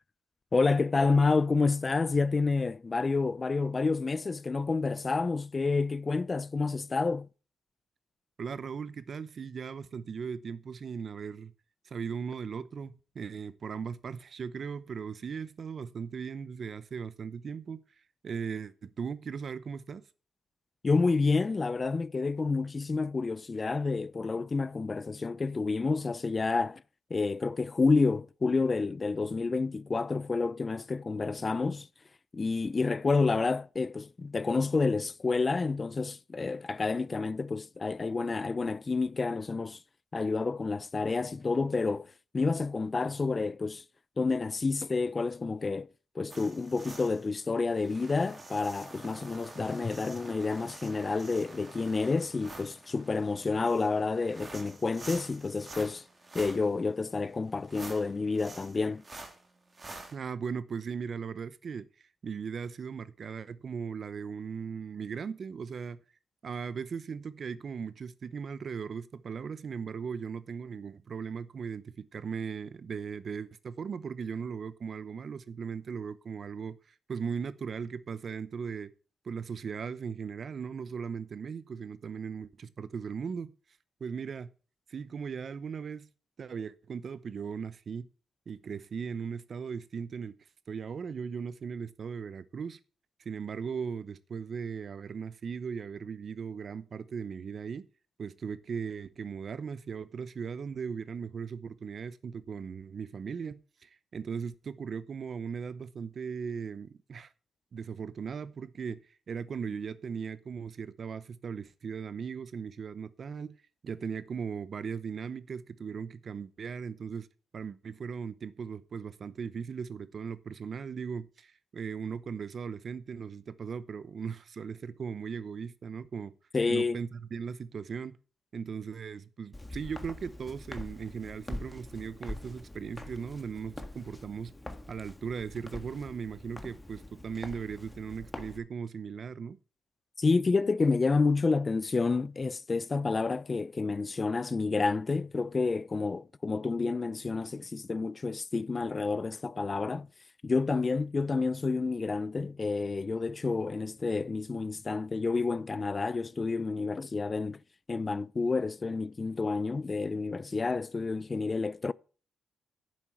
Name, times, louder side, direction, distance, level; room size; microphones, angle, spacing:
voice 1, 0.5-7.3 20.8-26.8 27.1-31.9 32.3-39.8 40.1-43.8 44.2-45.9 46.2-56.0 56.3-59.0 126.5-127.0 140.2-150.1 150.4-157.6 157.9-161.9, left 4 dB, 35° left, 0.4 m, -29 dB
voice 2, 8.4-11.5 11.8-17.8 18.2-20.0 60.1-66.0 66.4-78.9 79.2-83.5 84.0-84.5 84.9-86.1 86.4-88.1 88.5-90.3 90.7-92.8 93.2-97.9 98.2-107.3 107.7-109.0 109.3-113.6 113.8-117.3 117.5-126.3 126.7-128.2 128.5-134.5 134.9-139.6, right 6 dB, 55° right, 0.7 m, -38 dB
sound 1, 46.3-60.2, right 2 dB, 30° right, 2.8 m, -48 dB
Walk footsteps, 129.5-138.6, left 1 dB, 15° left, 1.5 m, -44 dB
10.5 x 7.6 x 4.5 m
cardioid pair, 80°, 0 cm